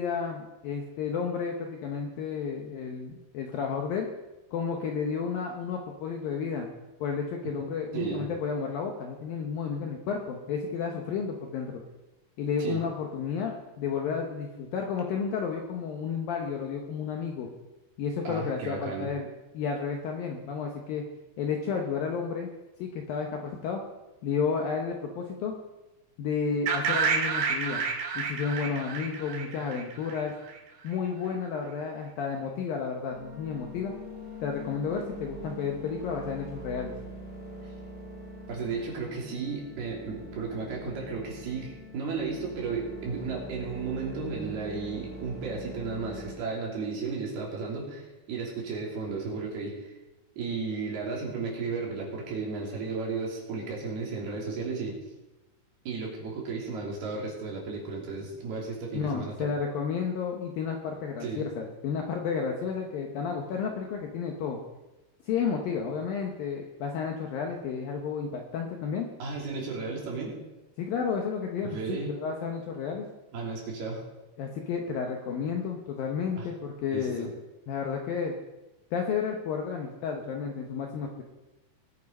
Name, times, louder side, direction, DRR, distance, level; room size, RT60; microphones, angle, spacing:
voice 1, 0.0-4.1 4.5-6.7 7.0-11.8 12.4-17.5 18.0-19.3 19.5-21.1 21.4-22.5 22.8-23.8 24.2-25.5 26.2-27.8 28.1-30.3 30.8-33.9 34.4-36.9 58.9-64.6 65.2-69.1 70.8-73.1 74.4-77.3 77.7-78.4 78.9-81.2, left 6 dB, 70° left, 2 dB, 2.3 m, -32 dB
voice 2, 7.9-8.3 12.6-12.8 18.2-19.1 38.5-49.9 50.4-55.0 55.9-59.5 61.2-61.5 69.2-70.4 71.6-72.1 73.3-74.0 76.4-76.5 76.9-77.3, right 4 dB, 60° right, -2 dB, 4.8 m, -34 dB
sound 1, 26.7-30.5, right 5 dB, 85° right, 4.0 m, -30 dB
sound 2, 33.1-46.3, equal, 5° right, 1.2 m, -43 dB
20.5 x 7.4 x 5.4 m, 1.0 s
omnidirectional pair, 5.3 m